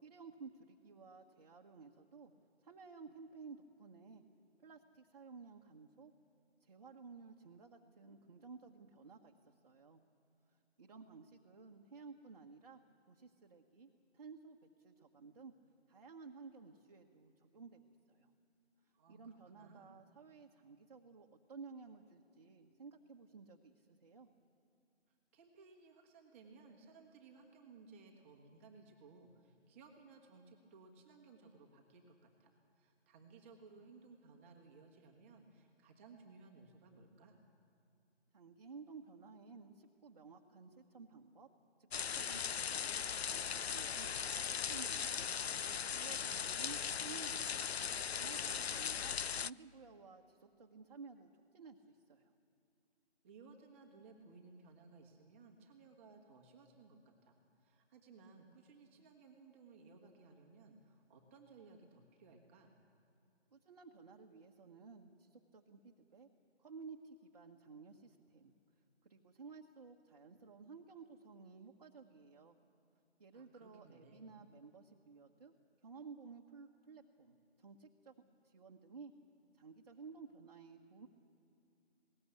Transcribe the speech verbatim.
일회용품 줄이기와 재활용에서도 참여형 캠페인 덕분에 플라스틱 사용량 감소, 재활용률 증가 같은 긍정적인 변화가 있었어요. 이런 방식은 해양뿐 아니라 도시 쓰레기, 탄소 배출 저감 등 다양한 환경 이슈에도 적용되고 있어요. 아, 이런 그렇구나. 변화가 사회에 장기적으로 어떤 영향을 줄지 생각해 보신 적이 있으세요? 캠페인이 확산되면 사람들이 환경 문제에 더 민감해지고 기업이나 정책도 친환경적으로 바뀔 것 같아. 단기적으로 행동 변화로 이어지려면 가장 중요한 요소가 뭘까? 장기 행동 변화엔 쉽고 명확한 실천 방법, 즉 동기부여와 지속적인 참여를 촉진할 수 있어요. 리워드나 눈에 보이는 변화가 있으면 참여가 더 쉬워지는 것 같아. 하지만 꾸준히 친환경 행동을 이어가게 하려면 어떤 전략이 더 필요할까? 꾸준한 변화를 위해서는 지속적인 피드백, 커뮤니티 기반 장려 시스템, 그리고 생활 속 자연스러운 환경 조성이 효과적이에요. 예를 아, 들어 그렇겠네. 앱이나 멤버십 리워드, 경험 공유 플- 플랫폼, 정책적 지원 등이 장기적 행동 변화에 도움,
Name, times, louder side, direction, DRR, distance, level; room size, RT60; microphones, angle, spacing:
voice 1, 0.0-2.3 2.6-4.2 4.6-6.1 6.6-10.0 10.5-12.8 13.1-15.5 15.9-17.8 18.1-18.3 18.8-24.3 38.3-41.5 41.9-42.8 43.3-45.3 45.6-47.8 48.1-52.3 63.5-66.3 66.6-68.5 69.0-72.6 73.2-75.5 75.8-78.1 78.4-79.1 79.5-81.1, right 5 dB, 35° right, 1 dB, 1.2 m, -55 dB
voice 2, 18.9-19.9 25.3-37.4 46.1-47.1 53.2-62.7 73.3-74.2, right 4 dB, 10° right, 0 dB, 1.3 m, -60 dB
sound 1, 41.9-49.5, left 7 dB, 65° left, 0.5 m, -39 dB
20.0 x 18.5 x 8.3 m, 2.6 s
figure-of-eight pair, 155°, 34 cm